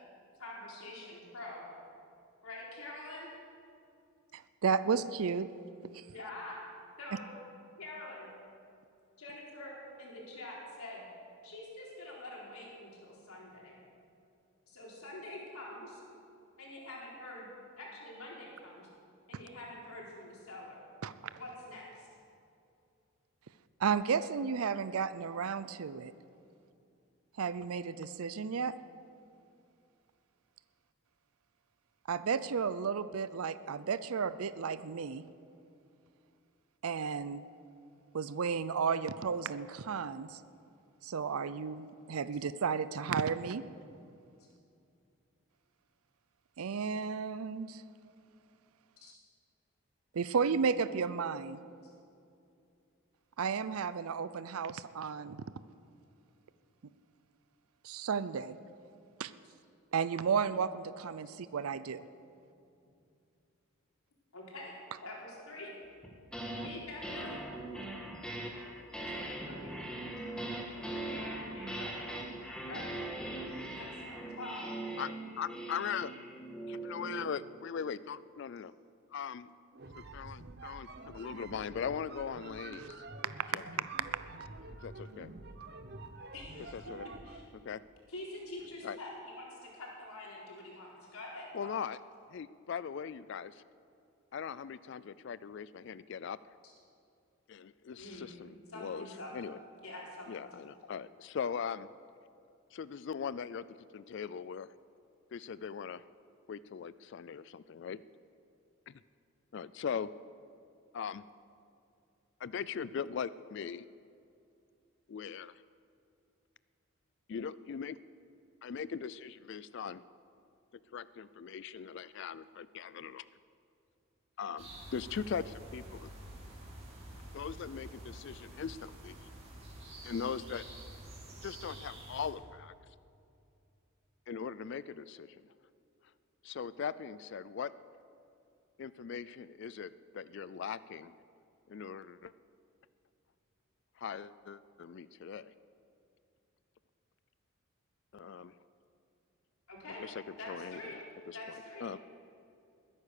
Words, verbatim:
Conversation Pro. Right, Carolyn? That was cute. Yeah. So, Carolyn, Jennifer in the chat said she's just going to let him wait until Sunday. So Sunday comes, and you haven't heard, actually Monday comes, and you haven't heard from the seller. What's next? I'm guessing you haven't gotten around to it. Have you made a decision yet? I bet you're a little bit like, I bet you're a bit like me and was weighing all your pros and cons. So are you, have you decided to hire me? And before you make up your mind, I am having an open house on Sunday, and you're more than welcome to come and see what I do. Okay, that was three. I, I, I'm gonna keep it away. Wait, wait, wait. Don't, no, no, no. Um, so Carolyn, Carolyn took a little bit of mine, but I want to go on Laney's. That's okay. That's okay. Okay. He's a teacher's pet. Right. He wants to cut the line and do what he wants. Go ahead. Well, not. Hey, by the way, you guys, I don't know how many times I tried to raise my hand to get up, and this mm. system blows. Anyway. Yeah. Yeah, I know. All right. So, um, so this is the one that you're at the kitchen table where they said they want to wait till like Sunday or something, right? All right. So, um, I bet you're a bit like me, where you don't, you make, I make a decision based on the correct information that I have if I've gathered it all. Um, there's two types of people: those that make a decision instantly, and those that just don't have all the facts in order to make a decision. So with that being said, what information is it that you're lacking in order to hire me today? Um, okay. I guess I could throw anything at this That's point. Um,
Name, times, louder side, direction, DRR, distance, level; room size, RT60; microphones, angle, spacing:
voice 1, 0.4-1.7 2.4-3.3 6.1-6.6 7.0-7.2 7.8-8.3 9.2-11.0 11.4-13.8 14.7-16.0 16.6-17.5 17.8-18.9 19.3-20.8 21.4-22.1 49.0-49.1 64.3-64.7 65.0-65.7 66.6-67.4 69.4-69.7 71.5-71.9 72.7-72.9 73.8-74.6 86.3-87.4 88.1-91.8 96.6-96.7 98.0-98.3 98.7-99.3 99.8-100.6 149.7-150.0 150.4-151.0 151.3-151.9, left 2 dB, 90° left, -3 dB, 4.1 m, -46 dB
voice 2, 4.3-5.5 5.9-6.0 21.0-21.1 23.8-26.1 27.4-28.7 32.1-35.2 36.8-37.4 38.1-40.4 41.0-43.6 46.6-47.8 50.1-51.6 53.4-55.4 57.8-58.5 59.2-59.3 59.9-62.0, right 6 dB, 85° right, 14 dB, 0.5 m, -33 dB
sound 1, 66.0-66.7 67.0-77.4, right 1 dB, 5° left, 1.6 m, -41 dB
voice 3, 75.4-76.1 76.9-78.7 79.1-79.5 80.0-83.0 83.5-83.6 84.8-85.3 86.7-87.1 87.6-87.8 88.8-89.0 91.5-92.0 92.3-93.6 94.3-96.4 97.5-99.1 99.3-99.6 100.3-101.9 102.7-103.6 103.9-104.7 105.3-106.1 106.5-108.0 108.9-109.0 109.5-110.1 110.9-111.2 112.4-113.8 115.1-115.6 117.3-118.0 118.6-120.0 120.9-123.2 124.4-126.1 127.3-129.2 130.0-130.7 131.4-132.7 134.3-135.5 136.4-137.7 138.8-141.1 141.7-142.3 144.0-145.5 148.1-148.5 150.0-151.0 151.3-152.0, left 7 dB, 55° left, 17 dB, 0.3 m, -40 dB
sound 2, 79.7-87.5, right 2 dB, 50° right, 0.8 m, -48 dB
sound 3, 124.6-132.3, right 1 dB, 30° right, 3.2 m, -49 dB
21.0 x 9.8 x 6.6 m, 2.5 s
head